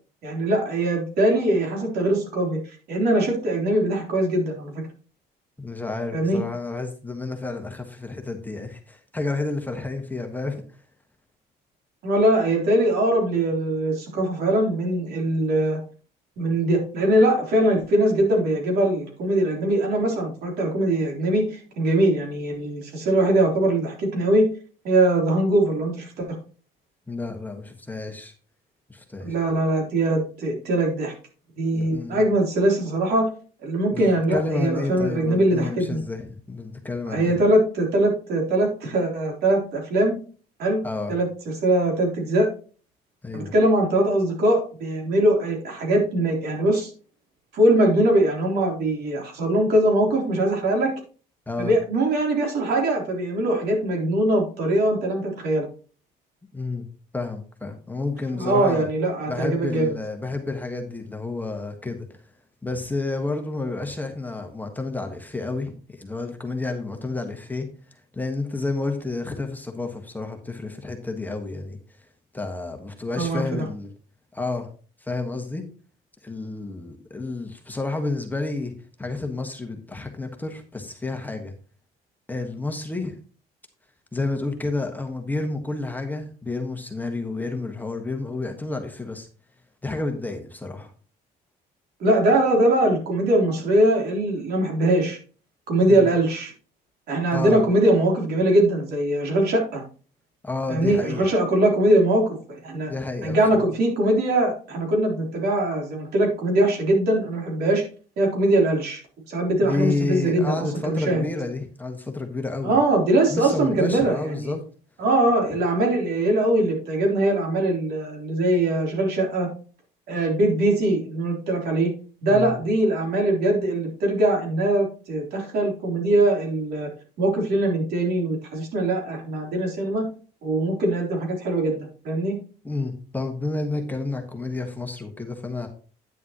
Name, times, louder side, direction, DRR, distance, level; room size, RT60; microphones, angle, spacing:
voice 1, 0.2-2.6 2.9-4.8 6.1-6.4 12.0-15.8 16.4-24.5 24.8-26.3 29.2-31.1 31.6-33.3 33.6-36.0 37.1-40.2 40.6-40.8 41.1-42.5 43.3-46.9 47.5-50.9 51.6-55.7 58.3-59.9 73.2-73.7 92.0-95.2 95.7-96.5 97.1-99.8 100.7-102.9 103.2-107.8 108.2-109.0 109.3-111.3 112.6-114.5 115.0-119.5 120.1-121.9 122.2-126.9 127.2-130.1 130.4-132.4, right 1 dB, 70° right, 0 dB, 3.5 m, -22 dB
voice 2, 5.6-10.6 27.1-28.3 28.9-29.3 31.7-32.3 33.9-37.4 40.8-41.1 43.2-43.5 51.5-51.7 56.5-56.9 57.1-58.9 59.3-62.2 62.6-67.7 68.1-71.8 72.3-73.9 74.3-74.7 75.0-75.7 76.2-81.5 82.3-83.2 84.1-89.3 89.8-90.9 95.9-96.1 97.3-97.6 100.4-101.3 102.9-103.4 109.6-112.8 113.3-114.6 122.3-122.6 132.6-135.7, left 3 dB, 10° left, 4 dB, 1.4 m, -30 dB
9.7 x 7.3 x 3.0 m, 0.38 s
cardioid pair, 110°, 17 cm